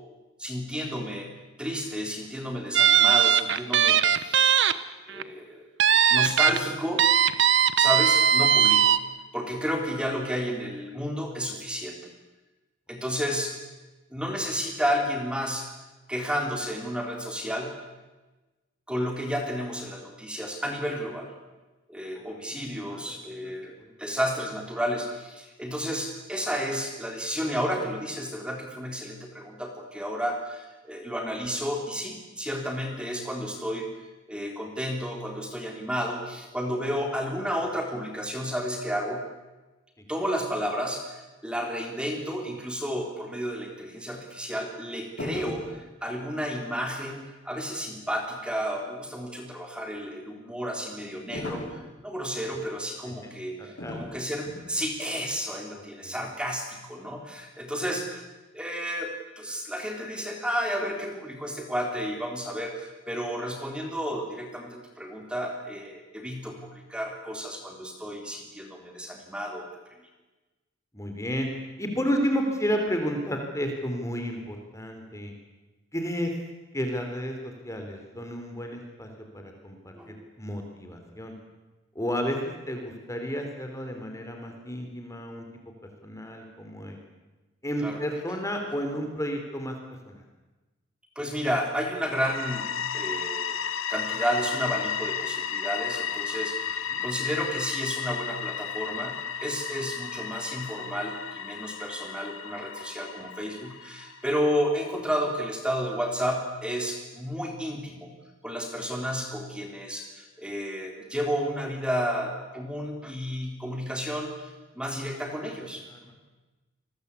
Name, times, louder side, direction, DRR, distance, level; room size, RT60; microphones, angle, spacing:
voice 1, 0.4-1.3 1.6-4.6 5.0-5.7 6.1-7.1 7.8-9.0 9.3-12.1 12.9-13.5 14.1-15.7 16.1-17.7 18.9-21.3 21.9-23.7 24.0-33.9 34.3-39.2 40.1-58.2 58.5-69.7 79.9-80.3 87.8-88.0 91.2-93.6 93.9-99.1 99.4-108.1 108.4-114.5 114.8-116.1, equal, 5° right, 2 dB, 3.5 m, -32 dB
sound 1, 2.7-4.7 5.1-5.2 5.8-6.6 7.0-9.0, right 8 dB, 60° right, 1.1 m, -19 dB
voice 2, 22.9-23.5 23.8-23.9 53.2-53.3 53.6-54.2 56.0-56.3 70.9-71.5 71.8-75.3 75.9-76.3 76.7-79.1 79.3-81.3 82.0-85.4 86.0-87.0 87.6-89.8 90.1-90.2 96.9-97.1 115.9-116.1, equal, 15° left, 4 dB, 3.5 m, -32 dB
sound 2, 45.2-45.8 51.3-51.8 53.8-54.1 54.5-54.7, left 1 dB, 60° left, 6.8 m, -36 dB
sound 3, 92.1-104.8, left 8 dB, 75° left, 1.6 m, -33 dB
28.5 x 21.0 x 8.4 m, 1.2 s
head